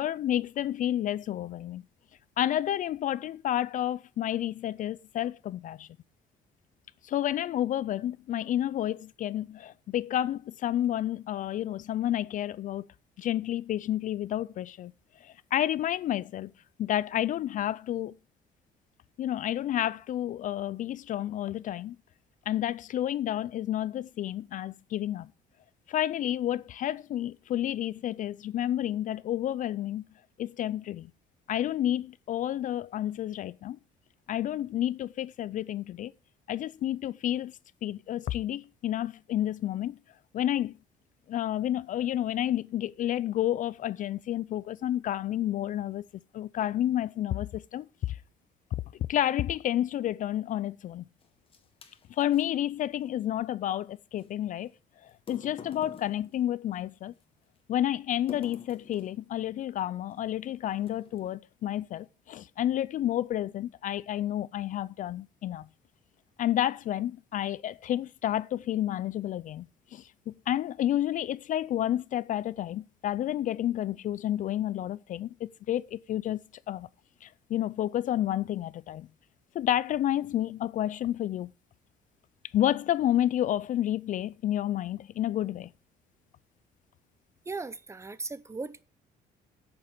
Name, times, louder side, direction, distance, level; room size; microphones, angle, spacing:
voice 1, 0.0-1.8 2.4-5.9 7.0-12.8 13.2-14.9 15.2-16.5 16.8-18.2 19.2-22.0 22.5-25.3 25.9-30.0 30.4-31.1 31.5-33.8 34.3-36.1 36.5-40.0 40.3-40.8 41.3-46.0 46.3-48.2 49.1-51.0 52.1-54.7 55.0-57.1 57.7-65.7 66.4-76.4 76.7-76.9 77.2-79.1 79.5-81.5 82.5-85.7, left 12 dB, 50° left, 0.4 m, -30 dB
sound 1, 51.2-52.5 54.2-54.3 55.1-57.2 58.3-59.2 60.1-60.3 60.8-61.3, left 5 dB, 35° left, 1.6 m, -49 dB
voice 2, 87.5-88.8, right 3 dB, 15° right, 0.7 m, -37 dB
8.3 x 7.1 x 5.8 m
cardioid pair, 110°, 17 cm